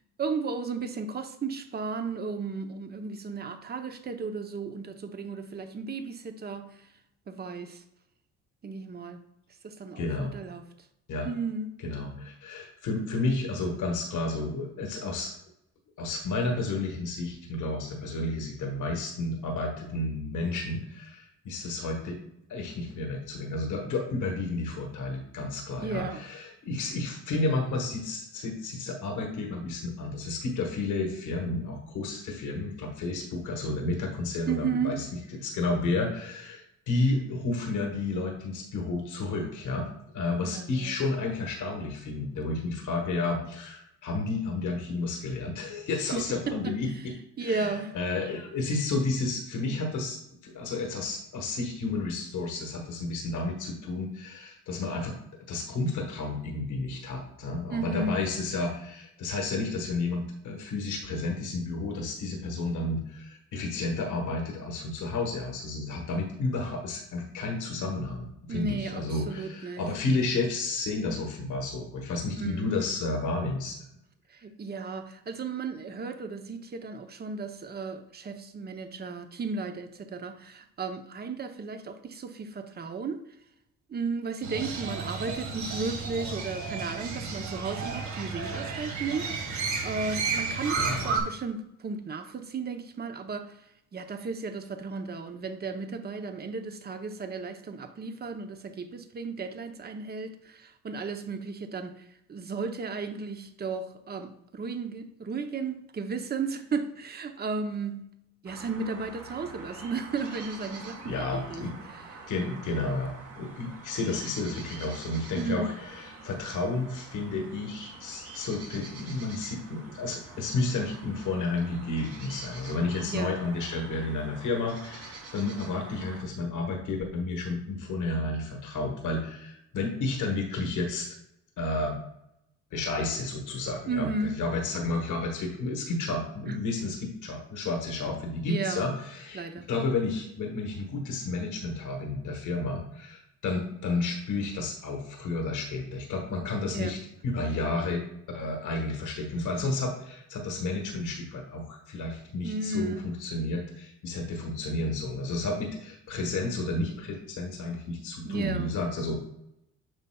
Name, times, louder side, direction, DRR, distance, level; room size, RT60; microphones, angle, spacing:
voice 1, 0.2-6.8 7.3-7.8 8.6-9.2 9.6-10.6 11.2-11.8 25.8-26.2 34.5-35.0 40.4-40.9 46.1-47.0 47.4-47.9 57.7-58.3 68.5-69.8 72.4-72.7 74.3-83.2 83.9-93.6 93.9-102.0 102.3-108.1 108.4-111.6 111.9-112.3 112.7-112.9 115.3-115.7 123.1-123.3 133.9-134.4 136.5-136.6 138.5-138.8 139.3-139.7 146.7-146.9 152.4-153.1 158.2-158.7, right 4 dB, 35° right, 7 dB, 0.8 m, -34 dB
voice 2, 10.0-10.3 11.1-11.3 11.8-15.3 16.0-22.2 22.5-35.0 35.4-39.9 40.1-46.9 47.4-55.1 55.5-73.9 90.8-91.1 111.0-111.7 112.3-131.2 131.6-132.0 132.7-139.4 139.7-147.0 147.2-148.0 148.3-159.1, left 3 dB, 75° left, 2 dB, 1.4 m, -31 dB
Crow, 84.4-91.2, right 4 dB, 75° right, 1.5 m, -32 dB
sound 1, 108.4-126.2, right 3 dB, 55° right, 2.2 m, -46 dB
7.9 x 5.5 x 2.3 m, 0.78 s
cardioid pair, 90°, 30 cm